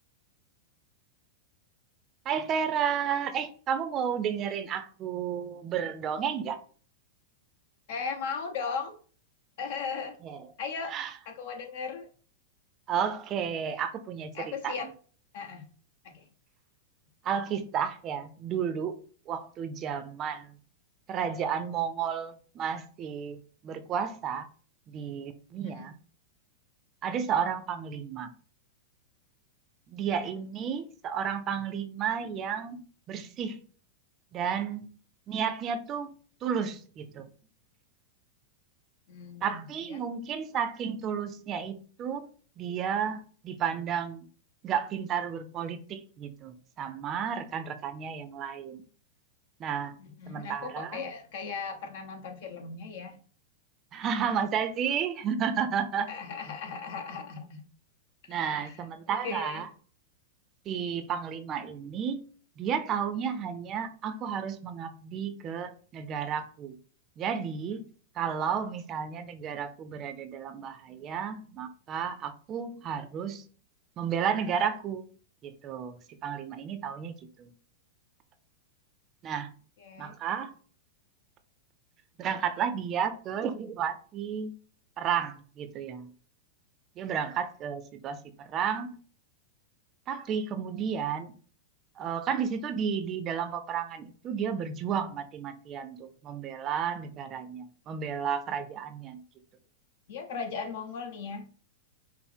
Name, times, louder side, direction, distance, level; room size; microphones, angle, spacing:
voice 1, 2.2-6.6 10.2-10.4 10.9-11.1 12.9-14.3 14.6-14.7 17.2-18.9 19.3-20.5 21.1-24.5 24.9-25.9 27.0-28.3 29.9-32.8 33.1-33.6 34.3-34.9 35.3-36.1 36.4-37.3 39.4-42.3 42.6-44.3 44.6-48.8 49.6-49.9 50.3-51.0 53.9-56.1 58.3-59.7 60.7-62.2 62.6-66.8 67.2-67.8 68.2-73.4 74.0-75.0 75.4-77.5 79.2-79.5 80.0-80.5 82.2-84.5 85.0-86.1 87.0-88.9 90.1-91.3 92.0-99.2, right 7 dB, 35° right, 0.6 m, -32 dB
voice 2, 7.9-8.9 9.6-10.2 10.6-11.0 11.2-12.1 14.3-14.9 15.3-15.6 16.0-16.3 25.6-25.9 39.1-40.0 50.0-53.2 56.1-57.6 58.6-58.7 59.1-59.7 79.8-80.2 100.1-101.5, left 5 dB, 65° left, 1.1 m, -37 dB
5.6 x 2.0 x 4.4 m
hypercardioid pair, 125°, 0 cm